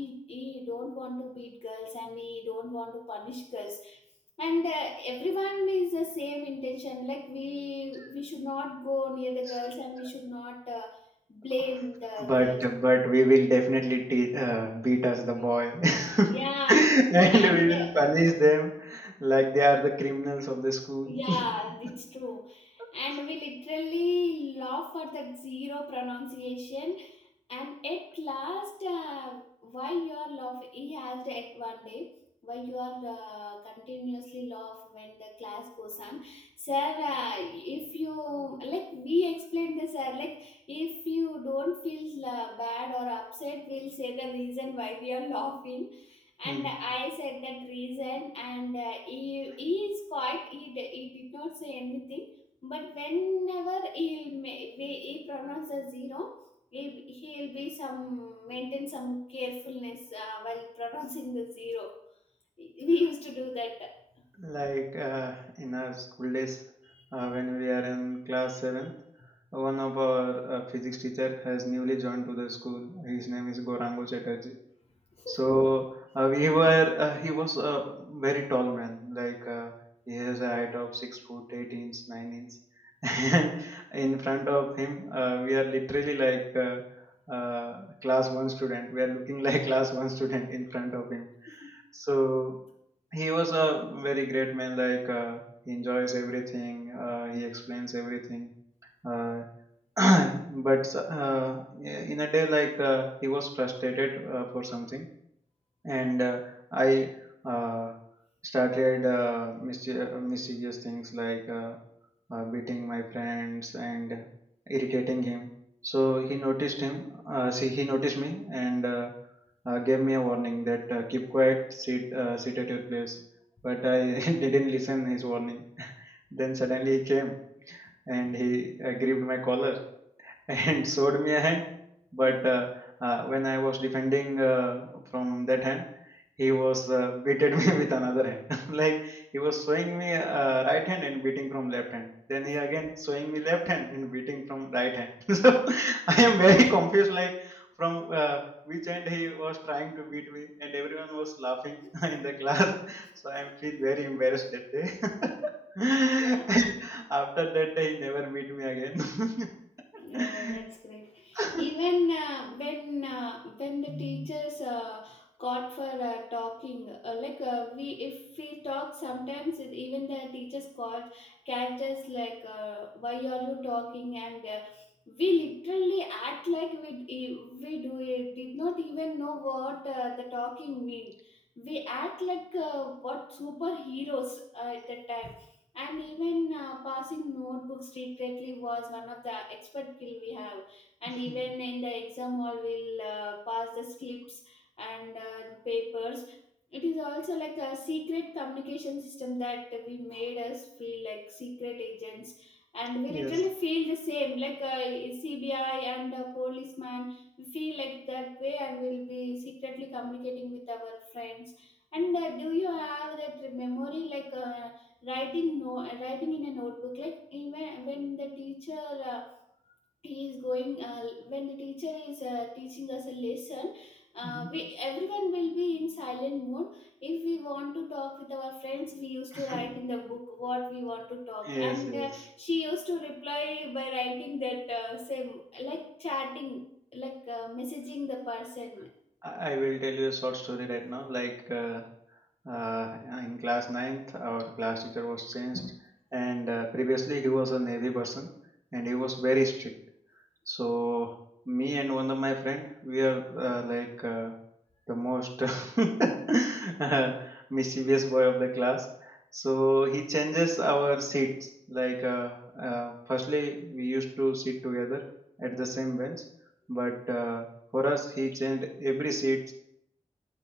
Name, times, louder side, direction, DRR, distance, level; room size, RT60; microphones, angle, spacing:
voice 1, 0.0-4.0 4.4-11.0 11.3-12.6 15.4-15.5 16.2-16.9 17.3-18.1 21.0-32.1 32.4-52.3 52.6-56.3 56.7-61.9 62.6-63.9 66.8-67.4 68.3-68.6 75.2-75.5 91.5-91.7 132.2-132.4 142.4-142.6 151.8-152.1 153.0-153.5 156.2-156.5 160.0-196.4 196.7-219.3 219.7-219.8 220.0-236.6 236.9-238.9 245.5-245.7 251.7-251.8, left 2 dB, 50° left, 0 dB, 0.9 m, -35 dB
voice 2, 12.2-21.5 21.9-22.0 23.1-23.2 46.4-46.7 64.4-66.6 67.1-68.9 69.5-74.5 75.3-79.7 80.1-82.5 83.0-86.8 87.3-92.6 93.1-98.5 99.0-99.4 100.0-105.1 105.8-107.9 108.4-111.8 112.3-114.2 114.7-115.5 115.8-119.2 119.6-123.2 123.6-127.4 127.7-129.8 130.2-131.7 132.1-159.5 159.9-160.6 161.3-161.8 191.1-191.4 203.1-203.4 224.2-224.5 229.3-229.7 231.4-232.2 239.2-241.8 242.4-245.6 246.1-248.3 248.7-249.7 250.5-251.1 251.5-254.3 254.9-265.0 265.4-266.2 266.7-267.5 267.7-269.5, right 1 dB, 25° right, 0 dB, 1.7 m, -28 dB
12.5 x 9.0 x 2.7 m, 0.75 s
wide cardioid pair, 80°, 13 cm